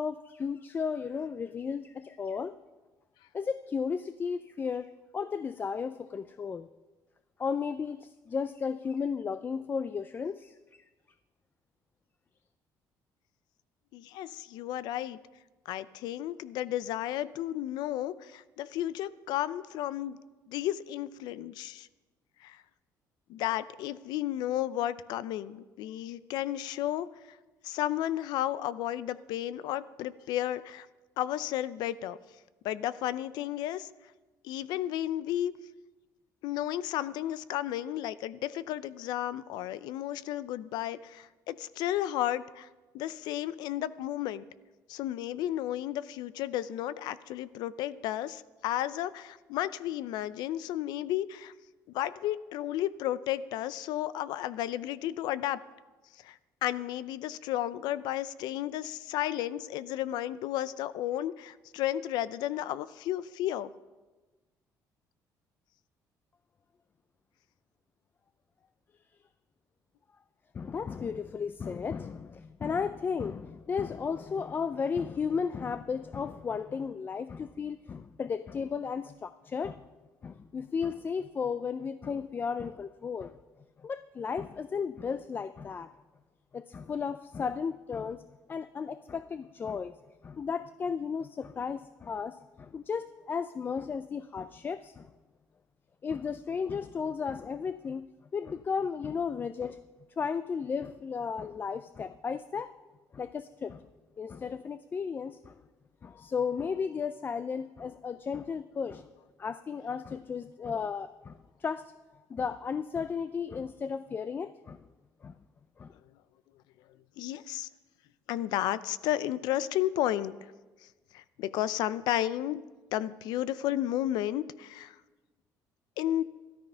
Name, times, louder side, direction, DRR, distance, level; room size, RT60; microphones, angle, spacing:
voice 1, 0.0-2.6 3.3-6.7 7.4-10.8 70.5-79.8 80.2-83.4 83.8-85.9 86.5-88.2 88.5-90.0 90.2-95.1 96.0-99.8 100.2-102.7 103.1-103.8 104.2-105.6 106.0-109.1 109.4-111.9 112.3-114.8 115.2-115.3 115.8-115.9, left 6 dB, 30° left, 12 dB, 0.4 m, -34 dB
voice 2, 13.9-15.2 15.7-20.2 20.5-21.9 22.4-22.6 23.3-27.4 27.6-30.9 31.2-32.2 32.6-33.9 34.4-35.5 36.4-42.7 42.9-44.5 44.9-51.5 51.9-55.6 56.2-63.7 117.2-117.7 118.3-120.4 121.1-122.6 122.9-125.0 126.0-126.2, left 13 dB, 85° left, 16 dB, 0.6 m, -33 dB
14.0 x 13.0 x 5.6 m, 1.2 s
cardioid pair, 125°, 7 cm